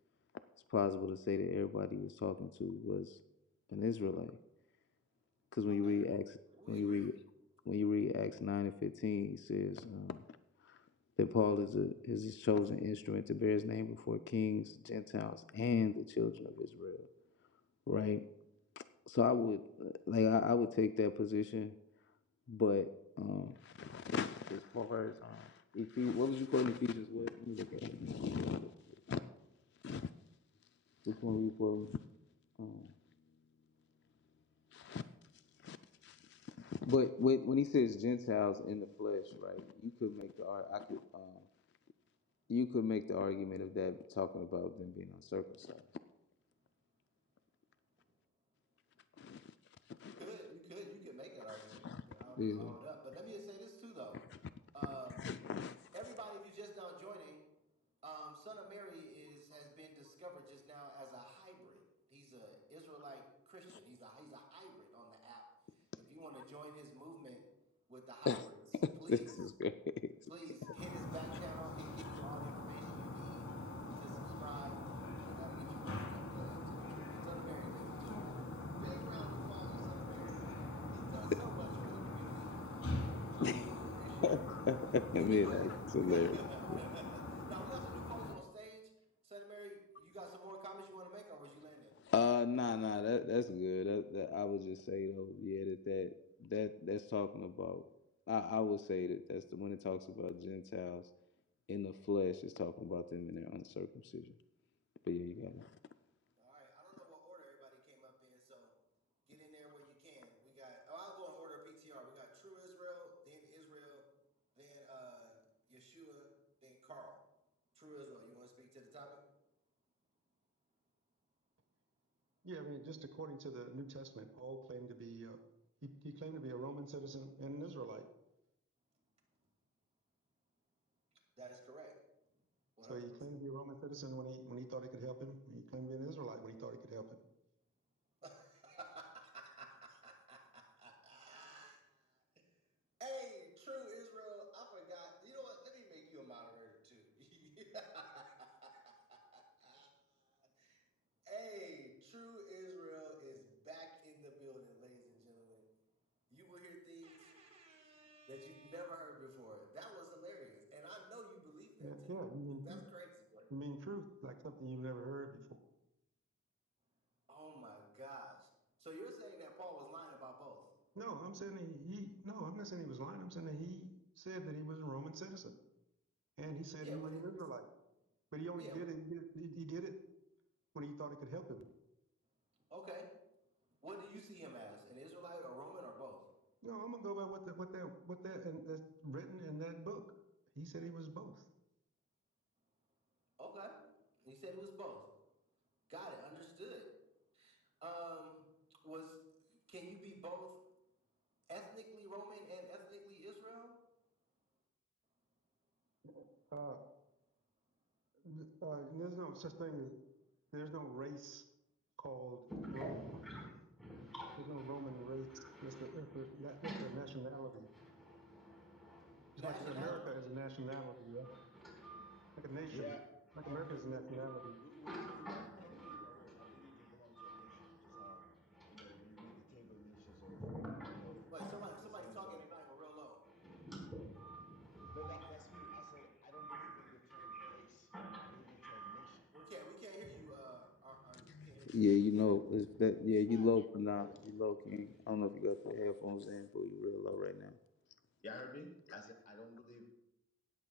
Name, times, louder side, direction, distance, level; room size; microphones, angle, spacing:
voice 1, 0.7-3.2 3.7-4.3 5.5-6.2 6.7-7.1 7.7-10.2 10.7-10.8 11.2-17.1 17.9-18.2 18.8-21.7 22.5-28.7 29.1-29.2 29.8-30.1 31.0-32.0 32.6-32.9 34.7-35.0 35.6-35.8 36.0-36.2 36.6-41.4 42.5-45.8 49.2-49.4 50.0-50.2 51.8-52.0 52.4-52.7 55.2-55.8 68.3-68.4 68.8-69.7 70.0-70.1 83.4-83.6 84.2-86.4 92.1-96.1 96.4-97.8 98.3-101.0 101.7-104.3 105.0-105.7 241.4-247.5, left 5 dB, 55° left, 0.3 m, -36 dB
voice 2, 5.7-6.1 6.5-7.1 50.2-54.2 54.7-55.2 55.9-57.4 58.0-61.8 62.1-65.4 65.8-67.4 67.9-68.6 69.0-69.3 70.3-73.5 74.0-74.8 75.3-78.3 78.8-80.4 80.9-82.7 83.8-84.5 85.1-85.7 86.0-88.8 89.3-91.9 106.4-108.7 109.3-114.0 114.6-115.4 115.7-116.3 116.6-117.2 117.8-119.2 131.4-131.9 132.8-133.2 138.2-142.0 143.0-149.9 150.6-150.8 151.2-155.7 156.3-162.2 162.6-163.5 167.3-168.5 168.8-170.6 176.8-177.4 178.6-178.9 182.7-183.1 183.8-186.2 193.4-193.9 194.2-195.0 195.9-196.9 197.3-198.5 198.8-199.2 199.5-200.6 201.5-203.8 219.4-220.1 231.3-233.2 239.3-241.7, right 1 dB, 30° right, 2.2 m, -52 dB
sound 1, 70.8-88.4, left 1 dB, 75° left, 1.8 m, -44 dB
voice 3, 122.4-125.4 125.8-128.1 132.9-137.2 161.8-162.9 163.5-165.6 171.0-175.5 176.4-177.6 178.3-179.9 180.7-181.6 186.6-190.0 190.6-191.4 206.0-206.3 206.5-206.9 208.2-209.9 210.5-211.4 212.0-212.4 212.7-212.9 214.5-215.3 215.6-217.7 219.4-221.3 222.4-222.9 223.5-224.5, right 2 dB, 60° right, 0.8 m, -46 dB
voice 4, 212.5-222.8 223.4-231.8 233.2-239.6 240.0-240.5 240.9-241.7 242.5-242.8 244.7-245.2, right 1 dB, ahead, 4.6 m, -53 dB
voice 5, 222.5-223.0 223.4-224.3 224.6-228.2 228.7-230.4 230.9-231.3 231.9-232.4 234.9-237.9 238.2-239.2 243.3-243.5 244.0-244.2 248.2-249.9, left 1 dB, 35° left, 1.2 m, -55 dB
18.0 x 13.5 x 2.3 m
head